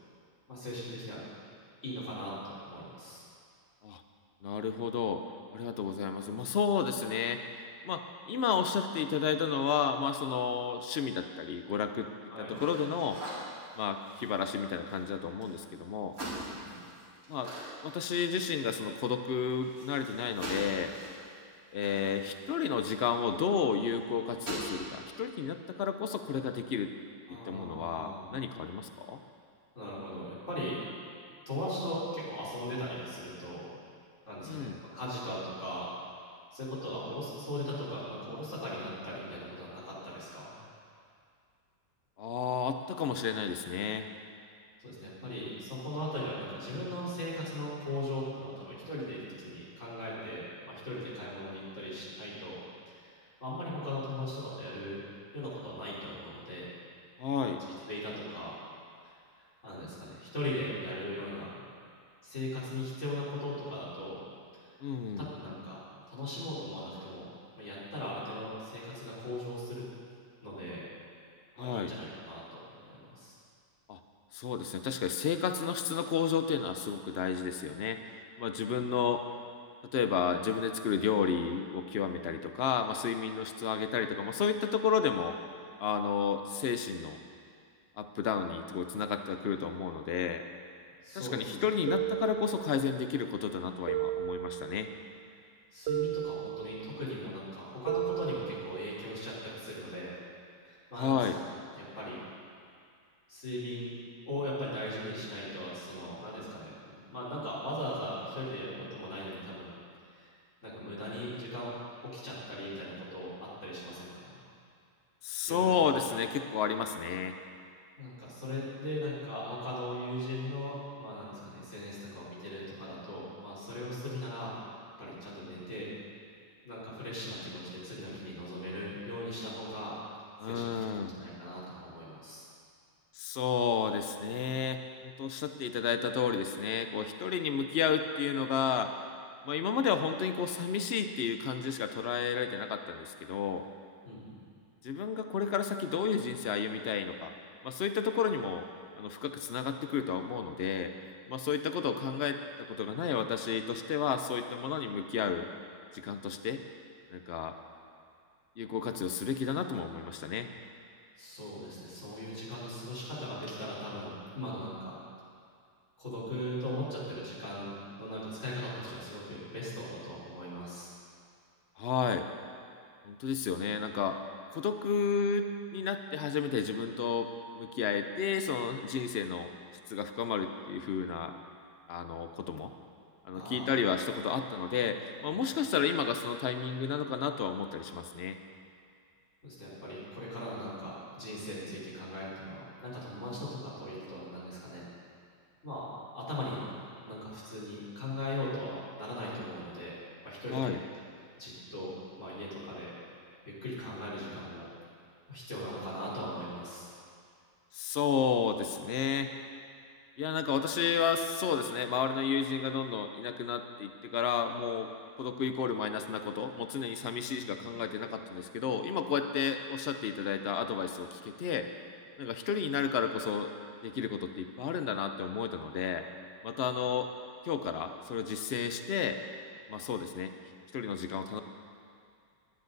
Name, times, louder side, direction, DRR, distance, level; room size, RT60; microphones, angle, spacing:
voice 1, 0.5-1.2 1.8-3.2 12.3-12.6 16.4-16.8 27.3-28.3 29.8-30.8 31.5-33.7 34.3-35.9 36.5-40.5 44.8-52.6 52.9-55.0 55.3-56.7 57.4-57.6 57.9-58.5 59.0-61.6 62.2-64.2 64.5-64.7 65.2-65.8 66.1-67.3 67.6-69.9 70.4-70.8 71.6-73.4 91.0-91.6 95.7-100.1 100.6-101.4 101.7-102.2 103.3-103.9 104.3-109.7 110.1-110.3 110.6-111.7 112.0-114.4 115.5-115.7 118.0-124.5 125.0-125.9 126.6-129.9 130.4-132.5 144.0-144.4 161.2-165.0 166.0-167.7 168.0-170.9 183.3-183.9 185.3-185.4 189.4-194.8 195.6-196.6 197.0-199.9 200.2-200.8 201.4-201.9 202.2-202.9 203.6-204.7 205.3-206.9 217.3-217.7, left 1 dB, 40° left, -8 dB, 4.4 m, -39 dB
voice 2, 4.4-5.2 5.5-7.4 7.8-12.1 12.4-13.2 13.8-16.1 17.3-17.5 17.8-20.9 21.7-26.9 27.3-29.2 34.5-34.8 42.2-44.1 57.2-57.6 64.8-65.3 71.6-71.9 73.9-74.0 74.3-78.0 78.4-79.2 79.9-85.4 85.8-87.2 88.0-90.4 91.1-94.9 101.0-101.4 115.2-117.4 130.4-131.1 133.1-138.9 139.4-143.6 144.8-147.3 147.6-148.7 149.0-150.9 151.3-155.5 155.9-156.6 157.1-157.6 158.6-160.5 171.8-172.3 173.0-174.2 174.5-177.3 177.5-179.5 179.9-181.3 181.9-182.7 183.2-188.4 200.5-200.8 207.7-209.3 210.2-214.9 215.2-221.7 222.2-223.5 223.8-226.0 226.4-227.1 227.4-229.2 229.7-230.3 230.7-231.4, left 7 dB, 75° left, 8 dB, 0.5 m, -32 dB
sound 1, 12.5-15.7 16.1-18.8 19.1-19.2 19.5-23.4 23.8-24.0 24.3-24.8, right 1 dB, 50° right, 4.6 m, -43 dB
sound 2, 91.9-93.0 93.9-95.1 95.9-97.0 97.9-99.1, right 14 dB, 80° right, 1.4 m, -35 dB
21.0 x 10.5 x 4.0 m, 2.3 s
omnidirectional pair, 1.9 m